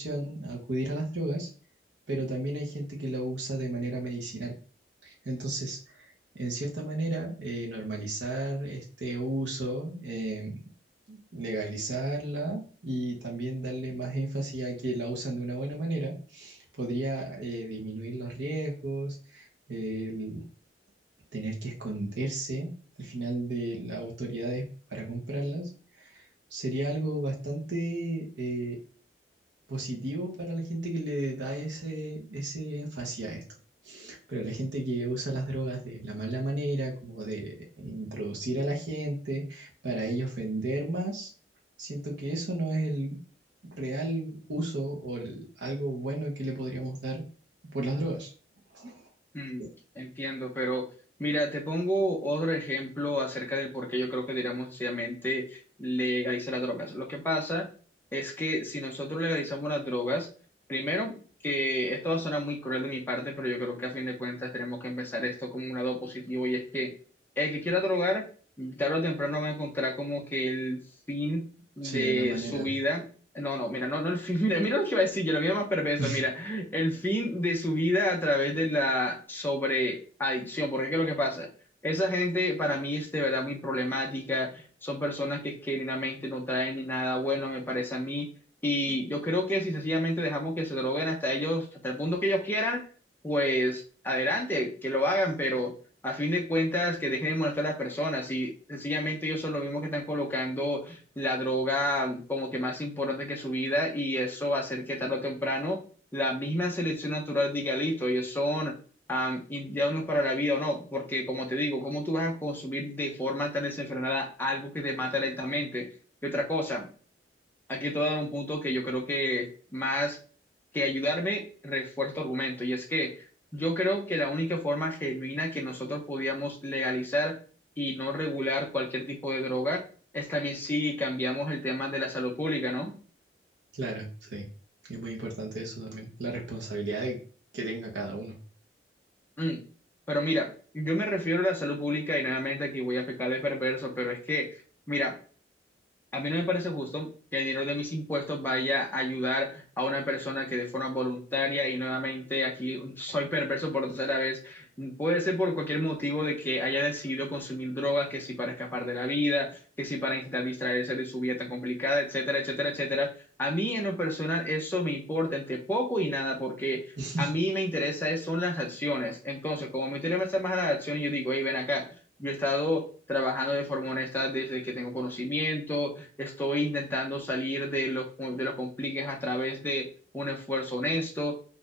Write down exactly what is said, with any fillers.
a acudir a las drogas, pero también hay gente que la usa de manera medicinal. Entonces, en cierta manera, eh, normalizar este uso, eh, legalizarla y también darle más énfasis a que la usan de una buena manera, podría eh, disminuir los riesgos, eh, tener que esconderse al final de las autoridades para comprarlas. Sería algo bastante eh, positivo para la gente que le da ese, ese énfasis a esto. Pero la gente que usa las drogas de la mala manera, como de introducir a la gente para ellos vender más, siento que eso no es el real uso o el, algo bueno que le podríamos dar por las drogas. Mm, entiendo, pero mira, te pongo otro ejemplo acerca del por qué yo creo que deberíamos sencillamente legalizar las drogas. Lo que pasa es que si nosotros legalizamos las drogas, primero, que esto va a sonar muy cruel de mi parte, pero yo creo que a fin de cuentas tenemos que empezar esto como un lado positivo, y es que el que quiera drogar, tarde o temprano va a encontrar como que el fin sí, de su vida. No, no, mira, no, no el fin, mira, mira lo que iba a decir, yo lo mío más perverso, mira, el fin de su vida a través de la sobreadicción, porque ¿qué es lo que pasa? Esa gente para mí es de verdad muy problemática, son personas que genuinamente no traen ni nada bueno, me parece a mí. Y yo creo que si sencillamente dejamos que se droguen hasta ellos, hasta el punto que ellos quieran, pues adelante, que lo hagan, pero a fin de cuentas que dejen de molestar a las personas. Y sencillamente ellos son los mismos que están colocando la droga como que más importante que su vida, y eso va a hacer que tarde o temprano la misma selección natural diga listo, ellos son um, indianos para la vida o no, porque como te digo, ¿cómo tú vas a consumir de forma tan desenfrenada algo que te mata lentamente? Y otra cosa, aquí te voy a dar un punto que yo creo que más que ayudarme refuerza tu argumento, y es que yo creo que la única forma genuina que nosotros podíamos legalizar y no regular cualquier tipo de droga es también si cambiamos el tema de la salud pública, ¿no? Claro, sí. Es muy importante eso también, la responsabilidad que tenga cada uno. Mm, pero mira, yo me refiero a la salud pública y nuevamente aquí voy a pecar de perverso, pero es que, mira, a mí no me parece justo que el dinero de mis impuestos vaya a ayudar a una persona que de forma voluntaria, y nuevamente aquí soy perverso por tercera vez, puede ser por cualquier motivo de que haya decidido consumir drogas, que si para escapar de la vida, que si para intentar distraerse de su vida tan complicada, etcétera, etcétera, etcétera. A mí en lo personal eso me importa entre poco y nada, porque a mí me interesa son las acciones. Entonces, como me interesa más a las acciones, yo digo, hey, ven acá. Yo he estado trabajando de forma honesta desde que tengo conocimiento, estoy intentando salir de los, de los compliques a través de un esfuerzo honesto,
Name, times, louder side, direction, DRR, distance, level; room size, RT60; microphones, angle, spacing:
voice 1, 0.0-1.5 2.1-4.6 5.0-6.1 6.3-10.6 11.1-20.4 21.3-24.6 24.9-25.7 26.0-26.2 26.5-28.8 29.7-33.4 33.8-41.3 41.8-43.2 43.6-47.2 47.7-48.3 48.7-49.0 49.6-49.7 71.8-72.7 76.0-76.2 133.7-134.4 134.9-137.2 137.5-138.4 167.0-167.3, right 2 dB, 85° right, -1 dB, 0.9 m, -33 dB
voice 2, 49.3-50.9 51.2-57.7 58.1-60.3 60.7-66.9 67.4-68.3 68.6-70.8 71.1-71.5 71.8-73.1 73.3-81.5 81.8-88.3 88.6-92.9 93.2-95.7 96.0-105.8 106.1-108.8 109.1-115.9 116.2-116.9 117.7-120.2 120.7-123.1 123.5-127.4 127.8-129.8 130.1-133.0 139.4-139.6 140.1-144.5 144.9-145.2 146.1-163.1 163.4-166.8 167.2-171.9 172.2-179.9 180.1-181.4, left 1 dB, 10° left, -1 dB, 0.6 m, -30 dB
3.9 x 2.6 x 2.4 m, 0.40 s
head